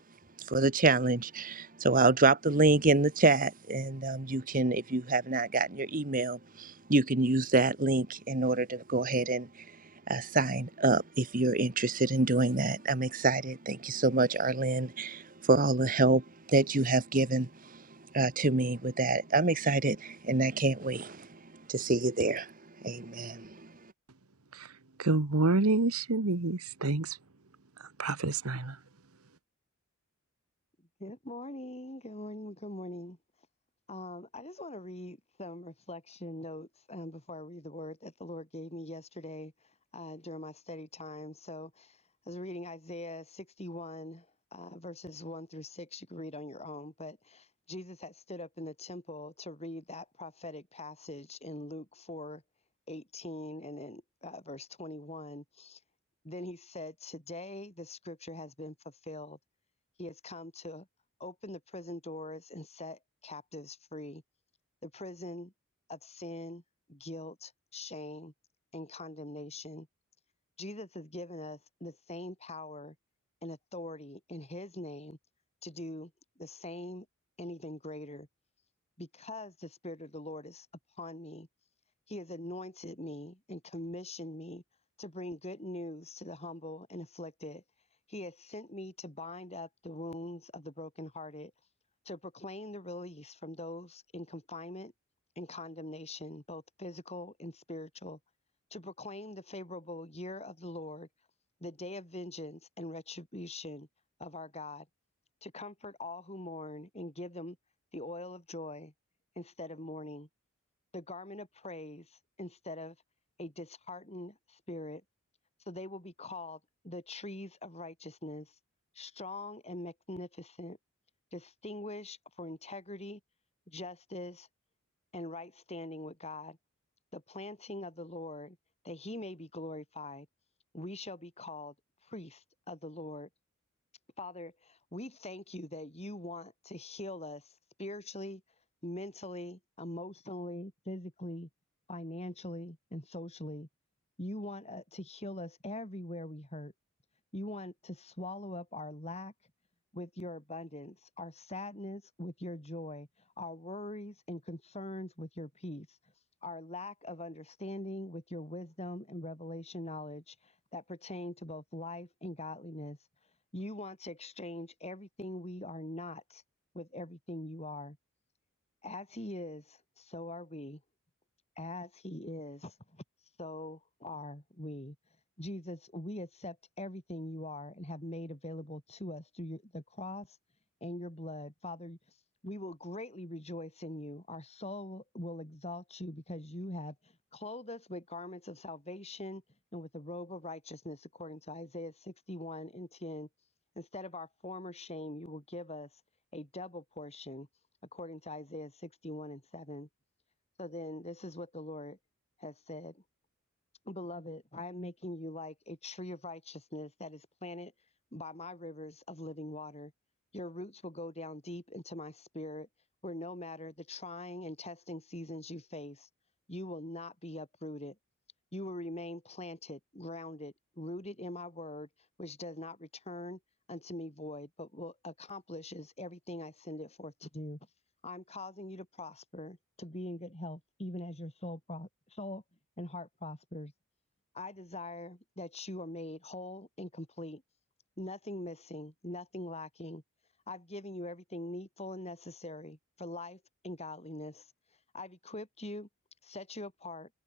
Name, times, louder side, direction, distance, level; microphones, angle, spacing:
voice 1, 0.5-9.5 10.1-17.5 18.1-21.3 21.7-22.5 22.8-23.6, right 3 dB, 40° right, 1.6 m, -27 dB
voice 2, 25.0-27.2 28.0-28.8, right 2 dB, 85° right, 1.4 m, -28 dB
voice 3, 31.0-33.2 33.9-39.5 39.9-52.4 52.9-55.8 56.2-59.4 60.0-60.9 61.2-64.2 64.8-65.5 65.9-66.6 66.9-68.3 68.7-69.9 70.6-73.0 73.4-75.2 75.6-76.1 76.4-77.1 77.4-78.3 79.0-80.7 81.0-81.5 82.1-84.6 85.0-87.6 88.1-91.5 92.1-94.9 95.4-98.2 98.7-101.1 101.6-103.9 104.2-104.9 105.4-107.6 107.9-108.9 109.4-110.3 110.9-113.0 113.4-115.0 115.7-118.5 118.9-120.8 121.3-123.2 123.7-124.5 125.1-126.6 127.1-128.6 128.8-130.3 130.7-131.7 132.0-133.3 134.2-137.5 137.8-138.4 138.8-141.5 141.9-143.7 144.2-146.7 147.3-149.3 149.9-153.1 153.4-156.0 156.4-163.0 163.5-166.4 166.7-168.0 168.8-170.8 171.6-173.0 173.4-175.0 175.4-180.4 180.8-182.0 182.4-189.4 189.7-193.3 193.8-195.9 196.3-197.5 197.9-199.9 200.6-202.0 202.4-203.0 203.9-207.7 208.1-209.9 210.3-212.7 213.0-216.1 216.5-218.0 218.5-221.9 222.2-223.4 223.7-227.6 228.0-232.4 232.8-233.7 234.3-237.4 238.0-240.0 240.5-244.5 244.9-245.9 246.2-247.1, left 1 dB, 30° left, 6.0 m, -43 dB
head